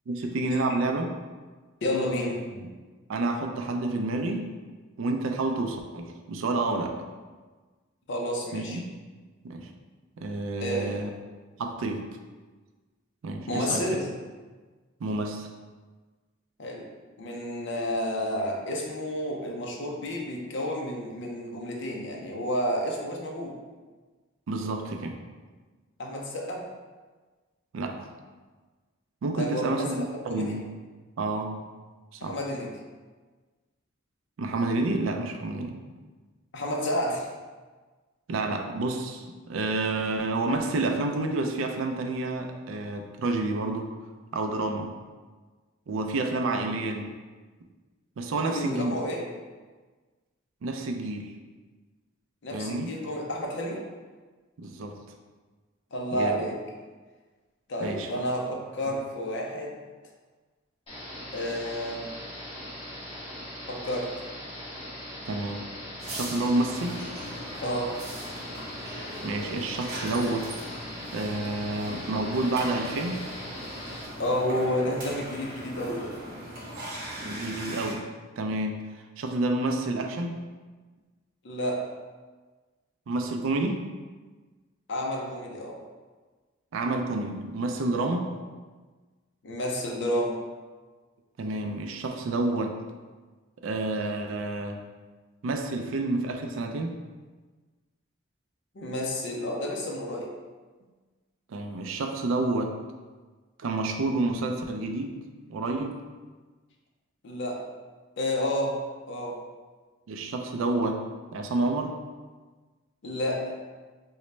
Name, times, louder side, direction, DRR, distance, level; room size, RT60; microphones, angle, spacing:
voice 1, 0.1-1.2 2.5-2.7 3.1-4.5 5.0-6.9 8.5-8.9 9.4-9.7 10.2-11.1 11.6-12.0 13.2-13.8 15.0-15.5 24.5-25.2 27.7-28.0 29.2-30.7 31.2-31.5 32.1-32.4 34.4-35.8 38.3-43.9 44.3-44.9 45.9-47.1 48.2-49.0 50.6-51.3 52.5-52.9 54.6-55.0 56.1-56.4 57.8-58.3 58.9-59.0 65.2-65.6 66.1-67.0 69.2-70.5 71.1-73.2 77.2-78.0 78.4-78.8 79.2-80.4 83.1-83.8 86.7-88.3 91.4-92.8 93.6-94.8 95.4-96.9 101.5-102.8 103.6-105.2 105.5-106.0 110.1-111.0 111.3-111.9, right 2 dB, 70° right, 4 dB, 0.4 m, -29 dB
voice 2, 1.8-2.4 8.1-8.8 10.6-11.1 13.5-14.1 16.6-16.9 17.2-23.6 26.0-26.7 29.4-30.6 32.2-32.7 36.5-37.3 48.3-49.3 52.4-53.8 55.9-56.6 57.7-59.8 61.3-62.2 63.7-64.1 67.6-68.0 74.2-76.2 81.4-81.9 84.9-85.8 88.3-88.4 89.4-90.4 98.8-100.3 107.2-107.6 108.2-108.8 109.1-109.4 113.0-113.5, equal, 55° left, -1 dB, 0.5 m, -30 dB
Static Noise, 60.9-74.1, left 1 dB, 25° left, 0.9 m, -40 dB
sound 1, 66.0-77.9, equal, 45° right, 0.7 m, -39 dB
3.9 x 2.1 x 3.1 m, 1.4 s
head